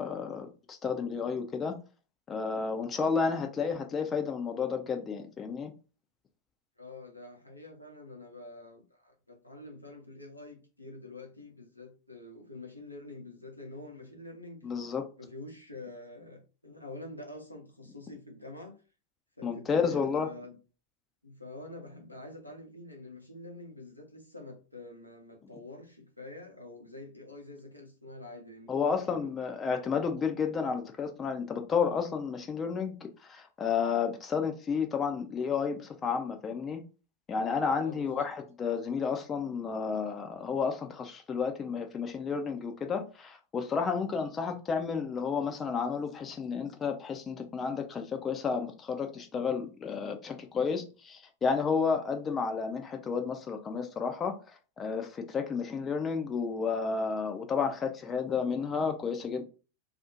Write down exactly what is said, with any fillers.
بتستخدم الاي اي وكده. آه وان شاء الله يعني هتلاقي هتلاقي فايدة من الموضوع ده بجد، يعني فاهمني. اه ده حقيقة فعلا. انا ب... بتعلم فعلا في الاي اي كتير دلوقتي بالذات، آه، وفي الماشين ليرنينج بالذات، لان هو الماشين ليرنينج ما بالظبط. فيهوش آه، اولا ده اصلا تخصصي في الجامعة، ففي ممتاز الكلية. ف والله. فانا بحب عايز اتعلم فيه، لان الماشين ليرنينج بالذات لسه ما ت- ما ما اتطورش كفايه، او زي الاي اي زي الذكاء الاصطناعي العادي، لان هو في اصلا اعتماده كبير جدا على الذكاء الاصطناعي. انت بتطور اصلا ماشين ليرنينج، آه بتستخدم فيه طبعا الاي اي بصفة عامة، فاهمني. يعني انا اه عندي بالظبط. واحد آه، زميلي اصلا، آه هو اصلا تخصصه دلوقتي الم- في الماشين ليرنينج وكده. والصراحة أنا ممكن أنصحك تعمل اللي هو مثلا عمله، بحيث إن أنت بحيث إن أنت تكون عندك خلفية كويسة لما تتخرج تشتغل آه، بشكل كويس. يعني هو قدم على منحة رواد مصر الرقمية الصراحة، آه، في تراك الماشين ليرنينج، و- آه، وطبعا خد شهادة منها كويسة جدا.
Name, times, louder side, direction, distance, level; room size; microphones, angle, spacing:
voice 1, 0.0-1.8 2.3-5.7 14.6-15.0 19.4-20.3 28.7-36.8 37.3-59.4, left 5 dB, 20° left, 0.4 m, -31 dB
voice 2, 6.8-14.7 15.2-18.8 19.4-20.6 21.2-29.3 37.8-38.3, left 2 dB, 90° left, 0.6 m, -46 dB
2.4 x 2.1 x 2.7 m
figure-of-eight pair, 90°, 0 cm